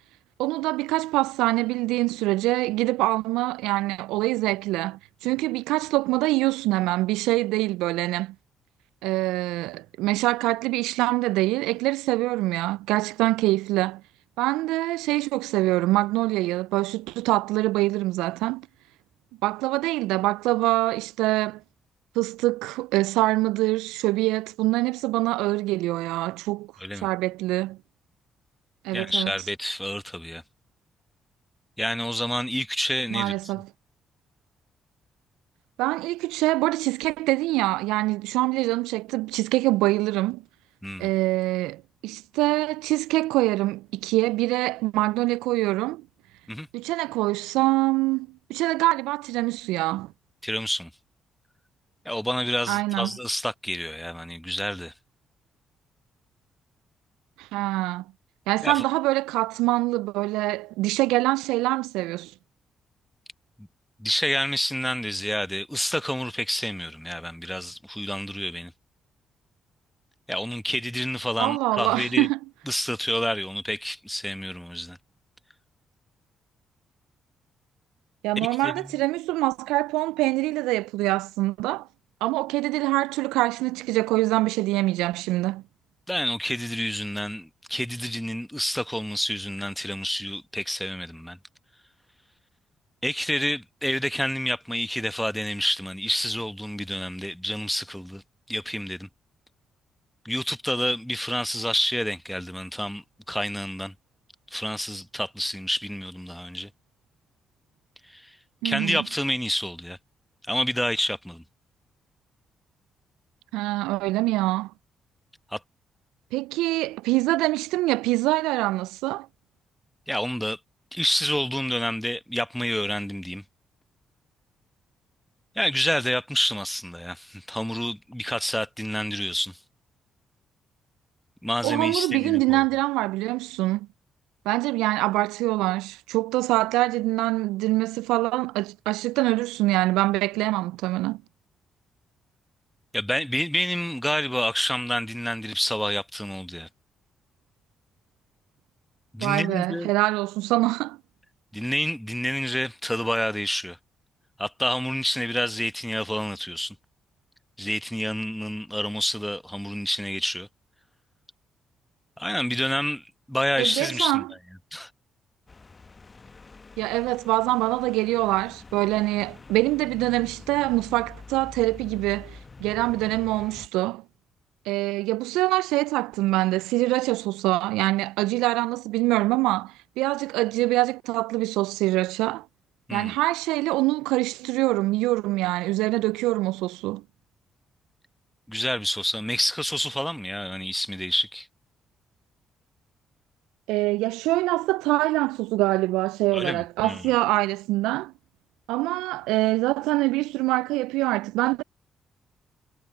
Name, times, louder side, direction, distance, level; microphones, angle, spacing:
voice 1, 0.4-8.3 9.0-14.0 14.4-18.7 19.4-21.6 22.2-26.7 27.0-27.8 28.8-29.3 33.1-33.7 35.8-40.4 41.0-46.1 46.7-50.1 52.7-53.1 57.4-58.0 58.5-62.3 71.4-72.4 78.2-81.9 82.2-85.6 108.6-109.1 113.5-114.7 116.3-119.3 131.6-133.9 134.5-141.2 149.2-151.0 163.6-164.3 166.8-174.0 174.7-182.5 182.9-187.0 193.7-198.1 198.7-201.6, right 19 dB, 80° right, 0.4 m, -24 dB
voice 2, 28.9-30.4 31.8-33.5 40.8-41.1 46.5-46.7 50.4-50.9 52.0-54.9 58.6-58.8 63.6-63.7 64.0-68.7 70.3-72.3 72.7-75.0 78.4-78.9 86.1-91.4 93.0-98.2 98.5-99.1 100.2-103.9 104.5-106.7 108.1-108.4 108.6-110.0 110.5-111.4 115.5-115.6 120.1-120.6 120.9-123.4 125.5-129.6 131.4-132.6 142.9-146.7 149.1-149.9 151.5-153.8 154.4-156.8 157.6-160.5 162.2-164.2 164.7-164.9 182.9-183.2 188.5-191.5 196.3-197.1, equal, 5° left, 1.2 m, -28 dB
sound 1, 165.5-173.7, left 4 dB, 35° left, 1.1 m, -46 dB
hypercardioid pair, 45°, 0 cm